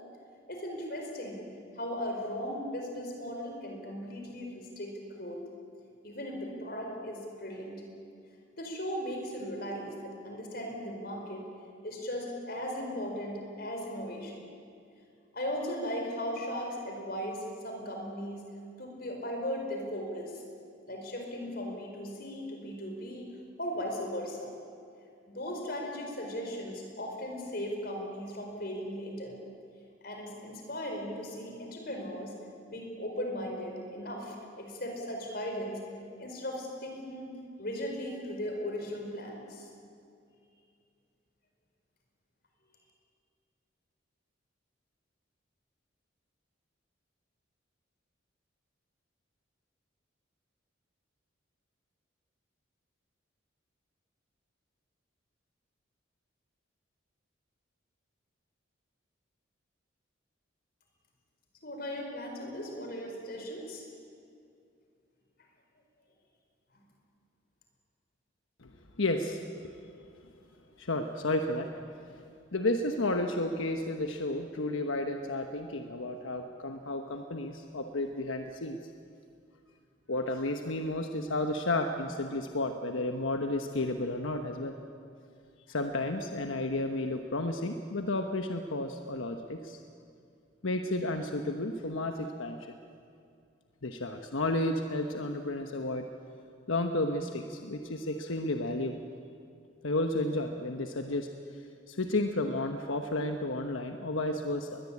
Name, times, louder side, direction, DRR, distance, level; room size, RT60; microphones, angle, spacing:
voice 1, 0.5-1.4 1.7-5.4 6.0-7.8 8.6-11.4 11.8-14.5 15.3-20.4 20.9-23.3 23.6-24.5 25.3-29.4 30.0-32.3 32.7-35.8 36.2-37.3 37.6-39.7 61.6-63.9, equal, 50° left, 2 dB, 4.7 m, -37 dB
voice 2, 69.0-69.7 70.8-71.7 72.5-78.8 80.1-84.8 85.7-89.8 90.6-92.7 93.8-96.1 96.7-99.1 99.8-101.3 101.5-101.6 101.9-104.8, left 2 dB, 85° left, 5 dB, 1.2 m, -32 dB
21.5 x 21.0 x 8.5 m, 2.4 s
head